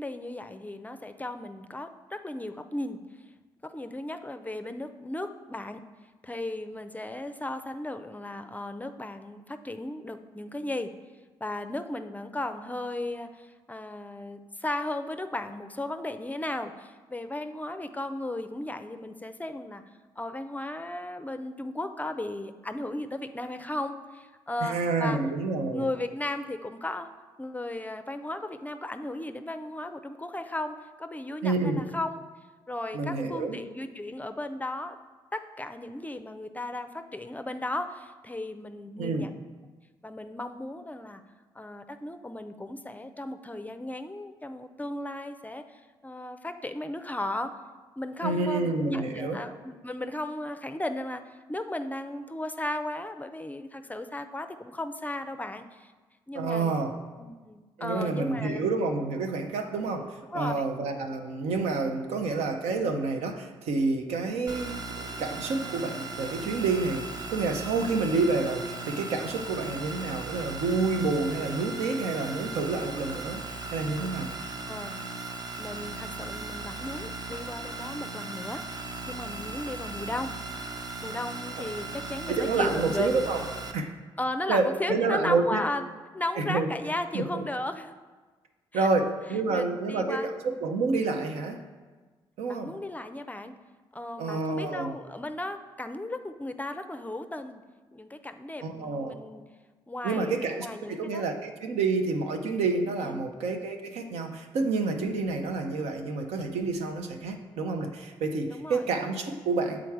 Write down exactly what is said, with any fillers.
đi như vậy thì nó sẽ cho mình có rất là nhiều góc nhìn. Góc nhìn thứ nhất là về bên nước nước bạn thì mình sẽ so sánh được là uh, nước bạn phát triển được những cái gì, và nước mình vẫn còn hơi à, xa hơn với nước bạn một số vấn đề như thế nào. Về văn hóa, về con người cũng vậy, thì mình sẽ xem là ờ, văn hóa bên Trung Quốc có bị ảnh hưởng gì tới Việt Nam hay không. Ờ, và người Việt Nam thì cũng có người văn hóa của Việt Nam có ảnh hưởng gì đến văn hóa của Trung Quốc hay không, có bị du nhập hay là không, rồi các phương tiện di chuyển ở bên đó, tất cả những gì mà người ta đang phát triển ở bên đó thì mình nhìn nhận. Và mình mong muốn rằng là uh, đất nước của mình cũng sẽ trong một thời gian ngắn, trong một tương lai sẽ uh, phát triển bằng nước họ. Mình không uh, nhận là mình mình không khẳng định rằng là nước mình đang thua xa quá, bởi vì thật sự xa quá thì cũng không xa đâu bạn. Nhưng mà Ờ, nhưng mà nhưng mình mà hiểu, đúng hông? Mình hiểu cái khoảng cách, đúng hông? Đúng rồi. Ờ, và nhưng mà có nghĩa là cái lần này đó thì cái cảm xúc của bạn về cái chuyến đi này, có nghĩa là sau khi mình đi về rồi thì cái cảm xúc của bạn là như thế nào? Có nghĩa là vui, buồn hay là nuối tiếc hay là muốn thử lại một lần nữa hay là như thế nào? Ờ, mình thật sự mình vẫn muốn đi qua bên đó một lần nữa, nhưng mà mình muốn đi vào mùa đông. Mùa đông thì chắc chắn mình sẽ chịu không được. Đúng không? Ờ, nó lạnh một xíu chứ nó nóng quá à, nóng rát cả da chịu không được. Rồi, nhưng mà nhưng mà cái cảm xúc vẫn muốn đi lại hả? Đúng không? Vẫn muốn đi lại nha bạn. Ờ, bạn không biết đâu, ở bên đó cảnh rất người ta rất là hữu tình, những cái cảnh đẹp mình ngoài Nhưng mà cái cảm xúc thì có nghĩa là cái chuyến đi thì mỗi chuyến đi nó là một cái cái cái khác nhau. Tất nhiên là chuyến đi này nó là như vậy, nhưng mà có thể chuyến đi sau nó sẽ khác, đúng hông nè? Vậy thì cái cảm xúc của bạn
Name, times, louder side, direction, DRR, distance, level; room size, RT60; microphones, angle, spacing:
voice 1, 0.0-3.0 3.6-5.8 6.2-10.9 11.4-19.8 20.2-25.2 25.7-27.1 27.4-32.2 32.7-35.0 35.3-39.4 40.0-41.2 41.6-47.5 48.0-55.9 56.3-56.7 57.2-58.6 60.3-60.6 74.7-75.0 75.6-78.6 79.1-80.4 81.0-83.1 84.2-85.8 86.1-87.9 88.7-88.9 89.5-90.3 92.5-93.5 93.9-97.6 97.9-99.4 99.9-101.3 103.0-103.3 108.5-109.0, left 1 dB, 15° left, 9 dB, 0.4 m, -35 dB
voice 2, 24.6-25.9 31.4-31.8 32.9-33.6 39.0-39.2 48.2-49.4 56.3-56.9 57.8-74.4 82.3-83.4 83.7-83.9 84.5-84.6 84.9-85.6 86.4-86.7 87.1-87.4 88.7-91.6 92.4-92.8 94.2-95.0 98.6-99.2 100.0-109.8, right 3 dB, 80° right, 4 dB, 0.6 m, -29 dB
sound 1, 64.5-83.7, right 3 dB, 40° right, 0.7 m, -37 dB
7.0 x 3.7 x 4.6 m, 1.3 s
supercardioid pair, 60°, 11 cm